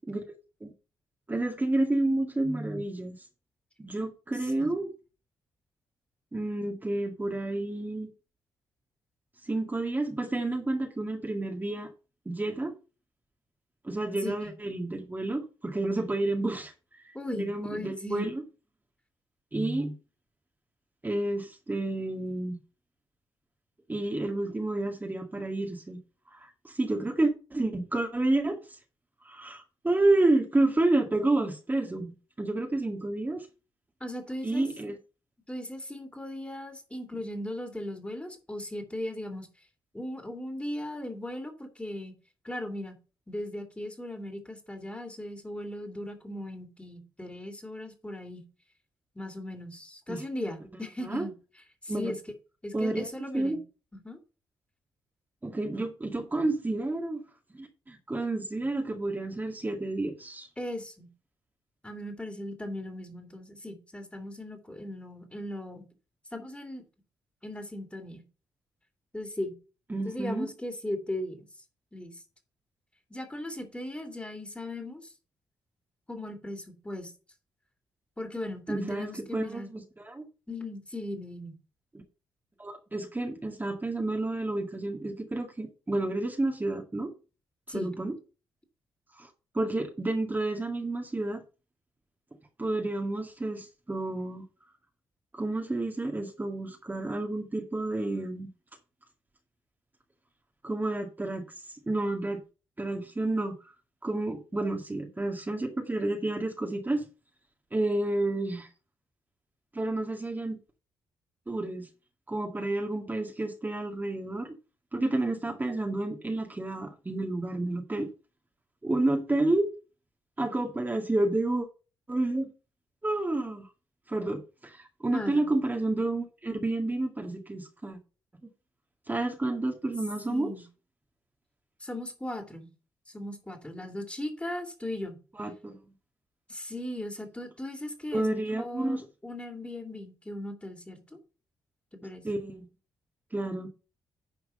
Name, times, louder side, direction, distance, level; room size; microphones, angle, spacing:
voice 1, 1.3-3.2 3.8-4.9 6.3-8.1 9.4-11.9 12.3-12.7 13.8-18.4 19.5-19.9 21.0-22.6 23.9-26.0 26.3-28.8 29.2-33.5 34.4-35.0 50.1-50.2 51.0-51.3 51.9-52.1 52.7-53.6 55.4-57.2 57.5-60.5 69.9-70.5 78.7-80.3 81.9-82.0 82.6-87.1 87.7-88.2 89.2-89.3 89.5-91.4 92.6-94.4 95.3-98.5 100.6-102.4 102.8-103.6 104.0-107.0 107.7-108.7 109.7-110.6 111.5-111.9 112.3-114.6 114.9-118.1 118.8-119.7 120.4-121.7 122.1-122.5 123.0-123.7 124.1-128.0 129.1-130.5 135.4-135.9 138.1-139.0 142.2-142.7 143.3-143.7, right 2 dB, 20° right, 1.9 m, -30 dB
voice 2, 14.2-14.6 17.1-18.3 34.0-34.7 35.5-39.5 39.9-42.1 42.4-43.0 43.3-48.5 49.1-51.3 51.8-52.2 52.6-53.6 53.9-54.2 60.6-61.1 61.8-65.9 66.3-66.8 67.4-68.2 69.1-69.6 70.0-71.5 71.9-72.2 73.1-75.1 76.1-77.1 78.2-79.7 80.5-81.6 87.7-87.9 125.1-125.6 130.3-130.6 131.8-132.7 133.1-135.2 136.5-141.2 141.9-142.3, left 1 dB, 15° left, 2.9 m, -38 dB
10.0 x 4.7 x 5.4 m
supercardioid pair, 55°, 9 cm